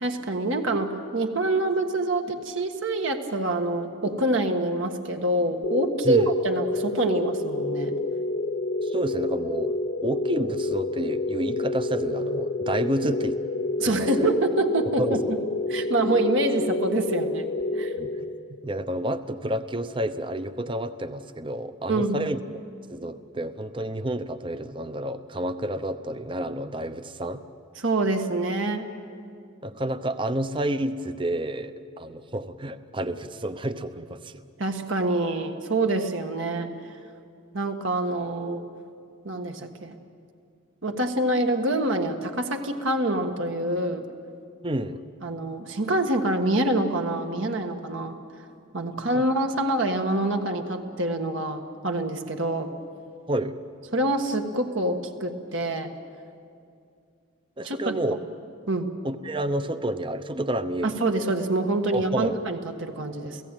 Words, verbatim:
確かになんかあの、日本の仏像って小さいやつはあの屋内にいますけど、大きいのっうん。てなんか外にいますもんね。そうですね。なんかもう、大きい仏像っていう言い方したず、あの、大仏ってそう。言いますけど、本当ですね。まあもうイメージそこですよね。うん。いや、だからワットプラキオサイズ、あれ横たわってますけど、あのサイズうん。の仏像って本当に日本で例えるとなんだろう、鎌倉だったり奈良の大仏さん、そうですね。なかなかあのサイズで、あの、ある仏像ないと思いますよ。確かに、そうですよね。なんかあの、何でしたっけ。私のいる群馬には高崎観音という、うん。あの、新幹線から見えるのかな見えないのかなあの、観音様が山の中に立ってるのがあるんですけど、はい。それもすっごく大きくって、えそれちょっと、はもう、うん。お寺の外にある、外から見えあ、る。そうです、そうです。もう本当あ、に山のはい。中に立ってる感じです。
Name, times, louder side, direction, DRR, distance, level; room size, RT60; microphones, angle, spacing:
voice 1, 0.0-7.9 13.8-15.4 15.7-17.5 17.8-17.9 21.9-22.3 27.8-28.9 34.6-36.7 37.5-38.6 39.2-40.0 40.8-44.0 45.2-48.1 48.7-52.7 53.9-55.9 57.6-58.0 58.7-58.9 60.8-63.4, right 2 dB, 65° right, 4 dB, 1.5 m, -26 dB
sound 1, 5.6-18.8, left 2 dB, 45° left, 0.7 m, -29 dB
voice 2, 8.8-9.7 10.0-13.4 13.8-14.3 15.0-15.4 18.0-18.4 18.6-22.6 22.9-27.4 29.6-34.4 44.6-45.0 49.1-49.2 53.3-53.6 57.6-58.2 59.0-61.0 61.9-62.4, right 1 dB, 25° right, 11 dB, 0.7 m, -30 dB
29.5 x 16.5 x 9.0 m, 2.4 s
head